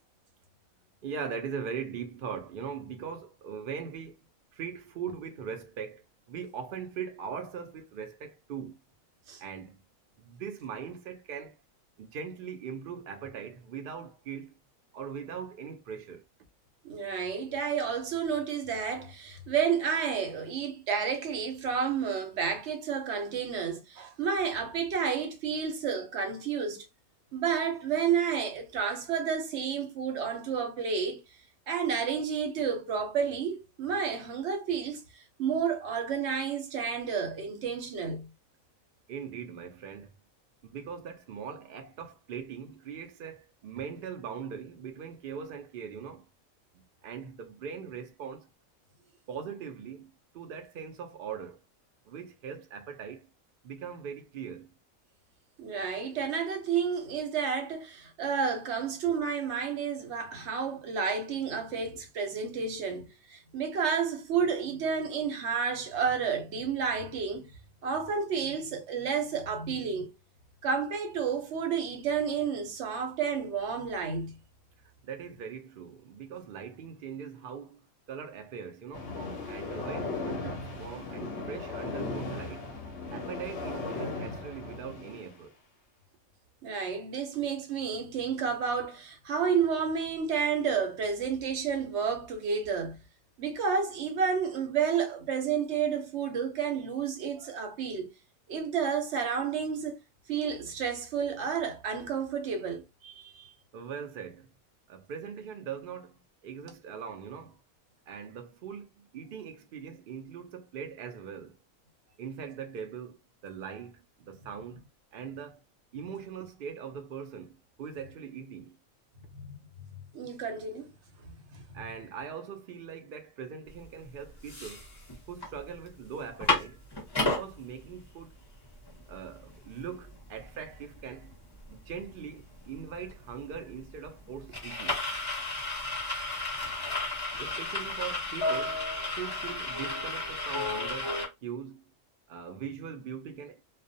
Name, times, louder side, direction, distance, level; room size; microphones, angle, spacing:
voice 1, 1.0-4.1 4.5-8.8 9.4-9.8 10.2-11.6 12.0-14.6 14.9-16.2 39.1-40.1 40.6-46.3 46.7-48.5 49.3-51.6 52.1-53.3 53.6-54.7 74.8-77.8 78.1-79.1 79.5-82.7 83.1-85.5 103.7-104.5 104.9-107.6 108.1-111.6 112.2-114.8 115.1-115.6 115.9-118.8 121.7-124.8 125.3-126.8 127.1-128.3 129.1-131.3 131.7-135.0 137.4-138.9 139.2-141.8 142.3-143.6, right 7 dB, 85° right, 0.4 m, -41 dB
voice 2, 16.8-26.8 27.3-31.2 31.7-38.3 55.6-67.5 67.8-70.1 70.6-74.4 86.6-93.0 93.4-98.1 98.5-100.0 100.3-103.6 120.1-120.9 121.2-121.6, right 6 dB, 60° right, 0.8 m, -31 dB
sound 1, 78.9-85.3, left 3 dB, 60° left, 0.8 m, -37 dB
sound 2, 123.8-123.9 124.3-125.5 125.9-126.0 126.2-127.4 128.0-128.1 128.4-141.3, left 2 dB, 25° left, 0.6 m, -33 dB
2.4 x 2.0 x 2.6 m
omnidirectional pair, 1.5 m